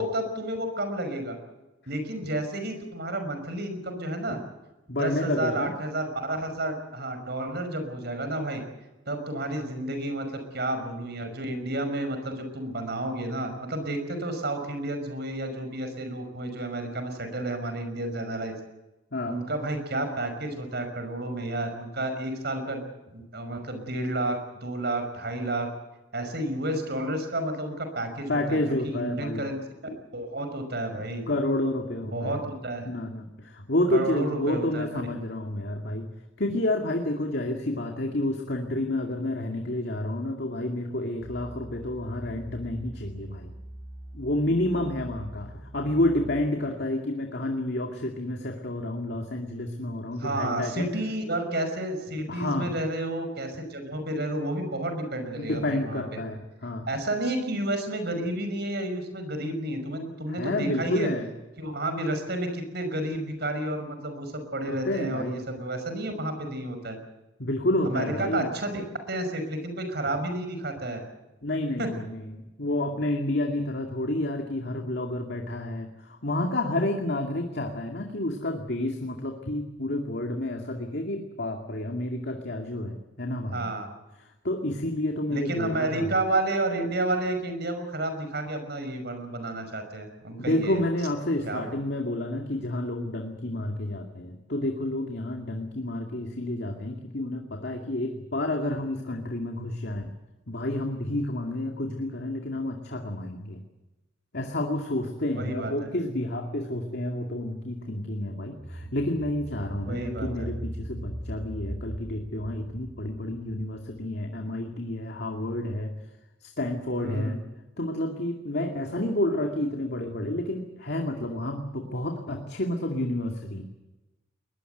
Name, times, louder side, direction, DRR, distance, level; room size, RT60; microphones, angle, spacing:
voice 1, 0.0-1.4 1.9-4.4 5.0-8.6 9.1-18.6 19.3-22.9 23.1-25.7 26.1-29.6 30.1-31.2 32.1-32.9 33.9-34.9 50.2-56.0 56.9-61.1 61.6-67.0 67.9-68.8 69.1-71.1 71.8-71.9 83.5-83.9 85.3-90.8 91.5-91.7 105.3-105.9 109.8-110.5 117.0-117.4, right 1 dB, 55° right, 7 dB, 5.6 m, -31 dB
voice 2, 4.9-5.7 19.1-19.4 28.3-29.5 31.3-32.4 32.8-36.1 36.4-43.5 44.1-50.9 52.3-52.7 55.4-56.9 60.3-61.3 64.7-65.5 67.4-68.5 71.4-83.7 84.4-86.1 90.4-100.1 100.5-103.6 104.3-115.9 116.4-117.4 117.8-123.6, left 1 dB, 55° left, 3 dB, 2.3 m, -30 dB
sound 1, 41.2-46.4, right 1 dB, ahead, 7.2 m, -44 dB
sound 2, 108.6-114.2 114.6-114.7, right 1 dB, 35° right, 7.5 m, -39 dB
21.5 x 21.5 x 8.0 m, 1.1 s
head